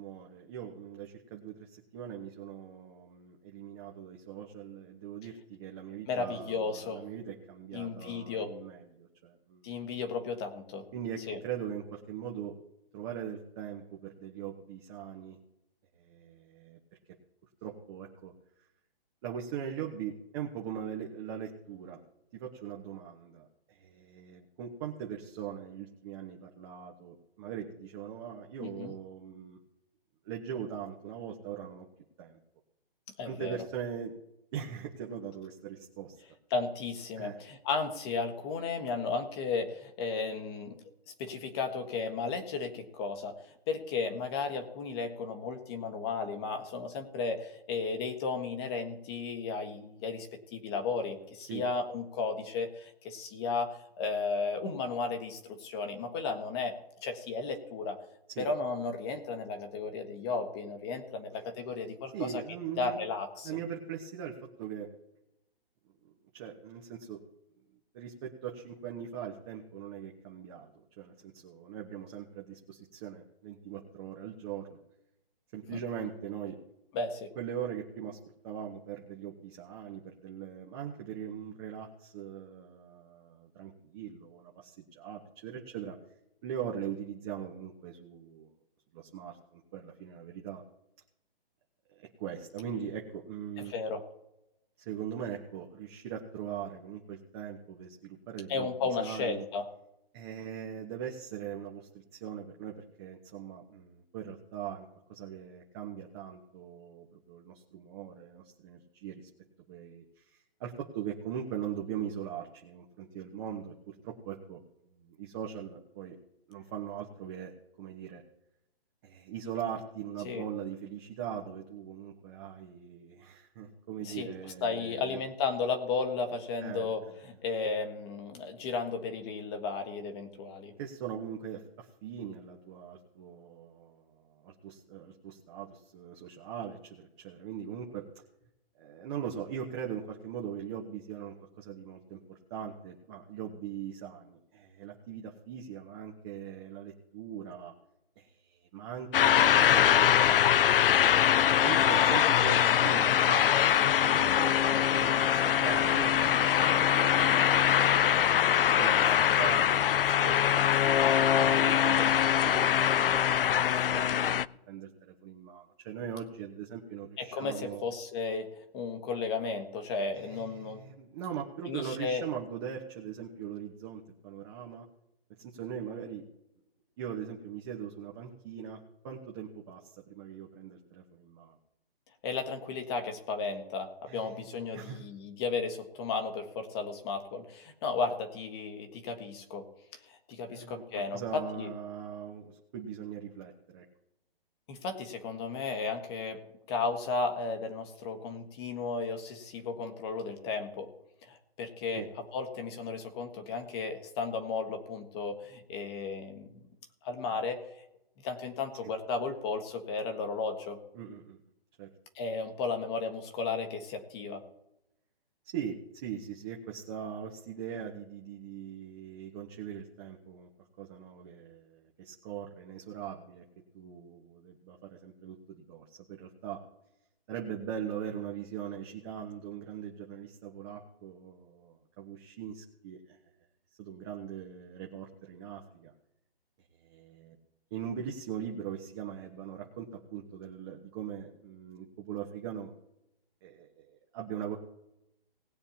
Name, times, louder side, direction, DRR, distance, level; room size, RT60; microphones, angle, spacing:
voice 1, 0.0-9.8 10.9-12.5 12.9-15.4 15.9-16.8 17.6-18.3 19.2-22.0 22.3-29.6 30.2-31.9 32.2-32.4 33.2-34.1 34.5-36.2 37.2-37.4 51.5-51.6 58.3-58.5 62.1-63.0 63.4-64.9 66.3-67.2 67.9-74.8 75.5-76.6 77.4-78.2 78.4-86.0 86.4-88.5 88.9-90.6 91.9-93.7 94.8-99.5 100.1-109.3 109.7-114.6 115.0-116.2 116.5-118.2 119.0-125.2 126.6-127.2 130.8-138.0 138.8-147.7 148.2-150.4 151.6-158.3 158.7-164.4 164.7-167.9 170.2-174.9 175.4-176.2 177.0-181.6 184.1-185.0 190.5-190.8 191.1-193.8 201.9-202.1 208.8-208.9 210.9-211.4 211.8-211.9 215.5-220.5 220.8-223.4 223.7-226.6 227.3-233.2 233.8-235.9 236.8-237.4 237.7-242.7 243.4-244.6, right 9 dB, 25° right, 0 dB, 1.2 m, -41 dB
voice 2, 6.1-7.0 7.7-8.5 9.6-10.9 11.3-11.4 28.6-28.9 33.2-33.6 36.5-40.8 41.2-58.0 58.4-62.3 62.8-63.5 75.7-75.8 76.9-77.3 93.6-94.0 98.5-99.6 120.2-120.4 124.0-130.7 153.1-153.2 167.2-170.8 171.7-172.2 182.2-189.7 190.1-191.7 194.7-196.4 196.7-200.9 201.2-202.0 202.3-206.6 207.0-207.6 208.2-210.8 212.1-214.4, left 4 dB, 25° left, 6 dB, 1.5 m, -34 dB
sound 1, 149.1-164.5, left 10 dB, 65° left, 0.4 m, -23 dB
19.5 x 8.8 x 2.9 m, 0.87 s
hypercardioid pair, 155°, 30 cm